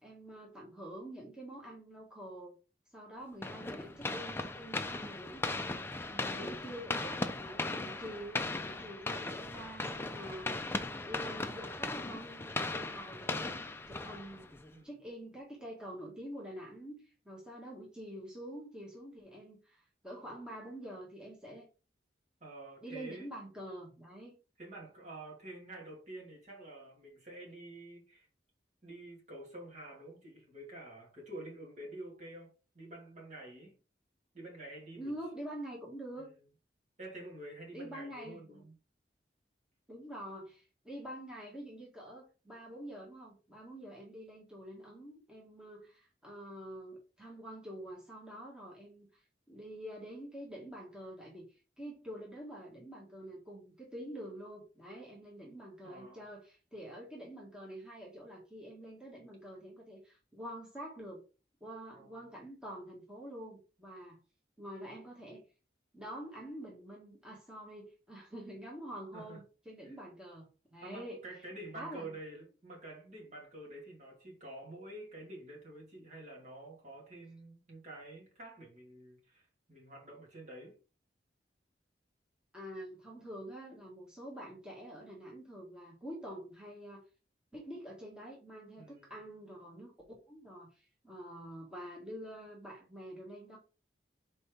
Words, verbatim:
em tận hưởng những cái món ăn local. Sau đó mười hai giờ em check in, buổi trưa chiều chiều check in các cái cây cầu nổi tiếng của Đà Nẵng. Rồi sau đó buổi chiều xuống chiều xuống thì em cỡ khoảng ba bốn giờ thì em sẽ ờ, đi thế, lên đỉnh bàn cờ đấy. Thế bàn uh, thế ngày đầu tiên thì chắc là mình sẽ đi đi cầu sông Hàn đúng không chị? Với cả cái chùa Linh Ứng đấy đi ok không? Đi ban ban ngày ấy. Đi ban ngày hay đi được, đi ban ngày cũng được. Ừ. Em thấy mọi người hay đi, đi ban, ban ngày, ngày đúng không? Đúng rồi. Đi ban ngày ví dụ như cỡ ba bốn giờ đúng không? ba bốn giờ em đi lên chùa Linh Ứng, em uh, tham quan chùa, sau đó rồi em đi đến cái đỉnh bàn cờ, tại vì cái chùa Linh Ứng và đỉnh bàn cờ này cùng cái tuyến đường luôn. Đấy, em lên đỉnh bàn cờ à. em chơi. Thì ở cái đỉnh bàn cờ này hay ở chỗ là khi em lên tới đỉnh bàn cờ thì em có thể quan sát được qua quan cảnh toàn thành phố luôn, và ngoài ra em có thể đón ánh bình minh, à sorry, ngắm hoàng hôn trên đỉnh bàn cờ. Đấy. À, cái cái đỉnh bàn cờ này mà cái đỉnh bàn cờ đấy thì nó chỉ có mỗi cái đỉnh đấy thôi chị, hay là nó có thêm những cái khác để mình mình hoạt động ở trên đấy? À, thông thường á, là một số bạn trẻ ở Đà Nẵng thường là cuối tuần hay uh, picnic ở trên đấy, mang theo ừ. thức ăn rồi nước uống rồi uh, và đưa bạn bè rồi lên đó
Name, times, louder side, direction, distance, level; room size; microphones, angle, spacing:
voice 1, 0.0-2.5 2.9-5.6 6.0-10.8 11.0-14.5 14.8-21.7 22.8-24.4 35.0-36.3 37.7-38.6 39.9-51.4 51.8-61.3 61.6-64.2 64.6-65.4 65.9-71.2 71.7-72.1 82.5-87.0 87.5-89.9 90.3-93.6, right 1 dB, 5° right, 1.5 m, -47 dB
sound 1, 3.4-14.7, left 2 dB, 15° left, 0.5 m, -38 dB
voice 2, 22.4-23.3 24.6-28.3 28.8-33.8 34.3-35.1 36.2-36.3 37.0-38.7 55.8-56.2 61.9-62.2 69.1-69.4 69.8-70.0 70.8-80.8 88.8-89.1, right 1 dB, 45° right, 2.6 m, -48 dB
4.4 x 4.2 x 5.0 m
head